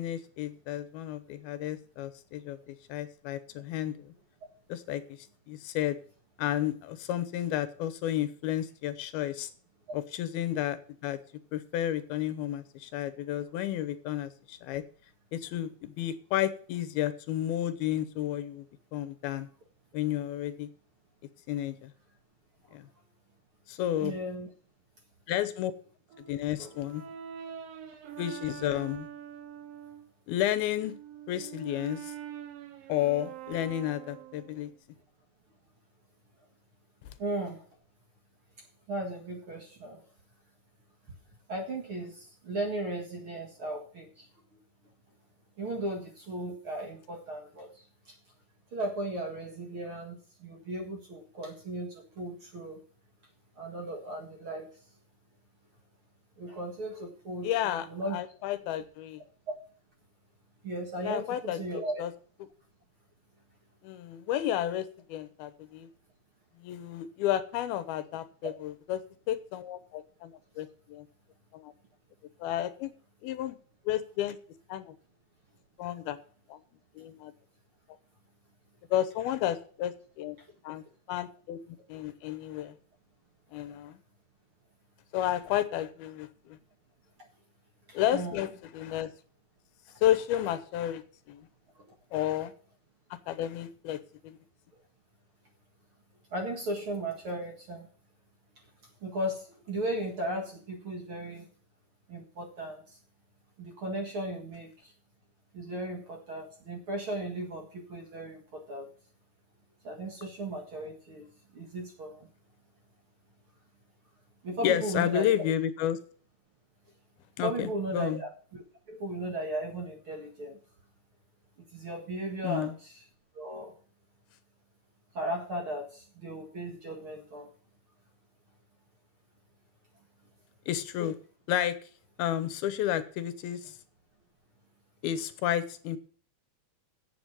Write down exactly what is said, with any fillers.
teenage age that is one of the hardest uh, stage of the child's life to handle, just like you, s- you said, and uh, something that also influenced your choice of choosing that that you prefer returning home as a child, because when you return as a child, it will be quite easier to mold you into what you will become than when you're already a teenager. Yeah. So Yeah. let's move to the next one, which is um learning resilience or learning adaptability. Hmm, that's a big question. I think it's learning resilience I'll pick. Even though the two are important, but I feel like when you are resilient, you'll be able to continue to pull through and all of and the likes. You continue to pull through. Yeah, Not I quite agree. yes, and you Yeah, I have to quite put in agree your best. because mm, when you are resilient, I believe you you are kind of adaptable because it takes someone like kind of resilience to become adaptable. So I think even resilience is kind of stronger than being adaptable because someone that's resilient can stand anything anywhere, you know. So I quite agree with you. Let's move to the next, social maturity or academic flexibility. I think social maturity, because the way you interact with people is very important. The connection you make is very important. The impression you leave on people is very important. So I think social maturity is, is it for me. Before people Yes, will I know that believe you because before people will okay, know go that on. you are, people will know that you are even intelligent. It is your behavior and Mm. your character that they will base judgment on. It's true. Like um, social activities is quite im-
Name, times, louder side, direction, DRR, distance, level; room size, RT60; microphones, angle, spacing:
voice 1, 0.0-4.1 4.7-5.0 5.5-6.0 6.4-9.5 9.9-11.2 11.5-14.8 15.3-18.7 18.9-19.5 19.9-20.7 21.5-21.9 22.7-22.9 23.7-24.2 25.3-25.7 26.3-27.0 28.2-29.1 30.3-31.0 31.3-32.1 32.9-34.7 57.4-59.2 61.0-62.1 63.8-65.9 66.6-71.1 71.5-71.7 72.4-72.9 73.2-73.6 73.9-74.4 74.7-74.9 75.8-76.2 76.5-76.6 77.0-77.3 78.9-80.4 80.6-82.7 83.5-84.0 85.1-86.6 87.9-89.1 90.0-91.5 92.1-92.5 93.3-94.4 114.6-116.0 117.4-118.2 122.4-122.7 130.7-131.2 131.5-131.8 132.2-133.8 135.0-136.0, left 12 dB, 80° left, 13 dB, 2.7 m, -32 dB
voice 2, 24.0-24.5 26.6-26.7 37.2-37.6 38.9-40.0 41.5-44.3 45.6-48.1 48.7-52.8 53.6-54.7 56.4-58.2 58.7-58.8 60.6-62.0 87.9-88.4 96.3-97.9 99.0-101.5 102.1-103.0 103.6-104.9 105.5-108.9 109.8-112.3 114.4-115.3 117.4-120.6 121.7-123.0 123.3-123.8 125.1-127.5, right 1 dB, 45° right, 2 dB, 2.0 m, -36 dB
Brass instrument, 26.1-30.1 30.6-34.7, right 9 dB, 75° right, 2.9 m, -44 dB
8.0 x 7.9 x 8.6 m, 0.43 s
omnidirectional pair, 4.4 m